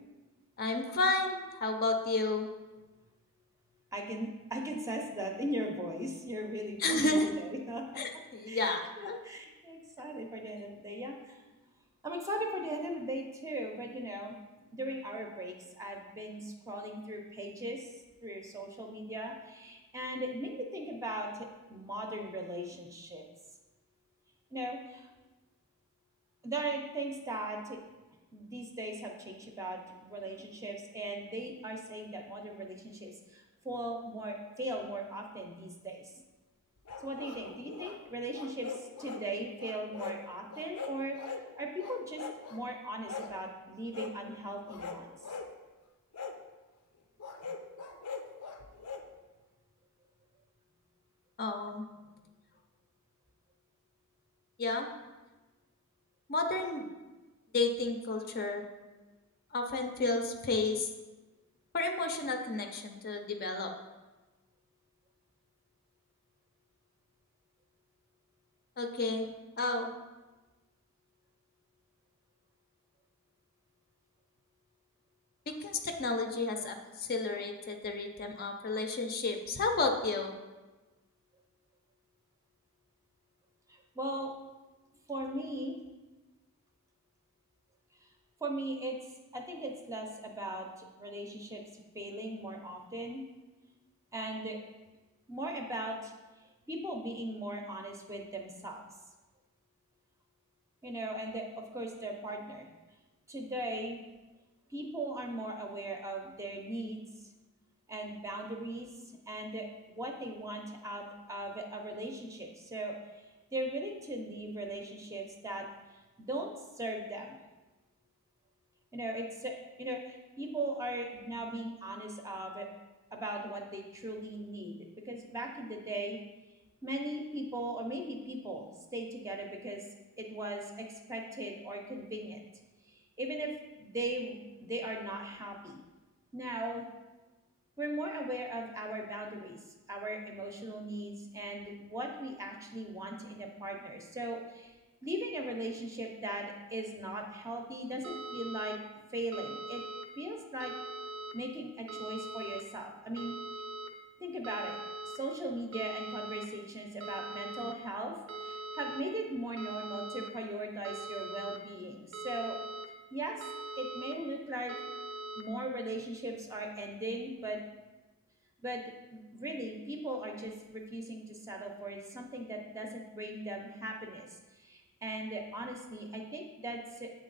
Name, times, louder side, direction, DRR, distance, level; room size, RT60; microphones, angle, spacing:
voice 1, 0.6-2.5 6.8-7.3 8.0-9.2 51.4-51.8 54.6-54.9 56.3-56.8 57.5-58.6 59.5-60.9 61.7-63.7 68.8-69.3 69.6-69.9 75.5-80.3, left 3 dB, 40° left, 5 dB, 0.5 m, -32 dB
voice 2, 3.9-8.0 8.5-11.4 12.0-14.4 14.7-17.9 18.2-23.2 24.5-25.1 26.4-27.8 28.3-36.0 37.0-42.2 42.5-45.1 83.7-84.3 85.1-85.8 88.4-89.0 89.3-90.7 91.0-91.6 91.9-93.2 94.1-94.6 95.3-96.1 96.7-98.8 100.8-102.7 103.3-104.0 104.7-107.0 107.9-112.9 113.5-115.7 116.2-116.5 116.7-117.4 118.9-122.7 123.1-124.8 125.0-126.2 126.8-129.8 130.2-132.4 132.9-133.5 133.8-135.8 136.3-136.9 137.8-139.6 139.9-144.8 145.0-148.8 149.1-149.8 150.2-150.7 151.3-153.3 154.2-154.8 155.1-158.1 158.4-162.6 163.1-163.5 163.8-164.7 165.4-167.6 168.6-168.8 169.1-174.3 174.6-177.1, right 1 dB, 15° right, 2 dB, 0.6 m, -39 dB
sound 1, 36.9-38.0 38.3-39.2 39.6-40.2 40.5-41.5 41.8-42.6 43.1-43.4 43.9-44.1 44.6-45.5 46.1-46.4 47.2-49.0, left 5 dB, 90° left, 0.6 m, -41 dB
sound 2, 148.0-148.8 149.3-150.1 150.6-151.3 151.9-152.6 153.2-153.9 154.4-155.2 155.7-156.5 157.0-157.7 158.3-159.0 159.6-160.3 160.8-161.6 162.1-162.9 163.4-164.1 164.7-165.4, right 2 dB, 60° right, 0.5 m, -41 dB
8.1 x 3.7 x 4.0 m, 1.2 s
head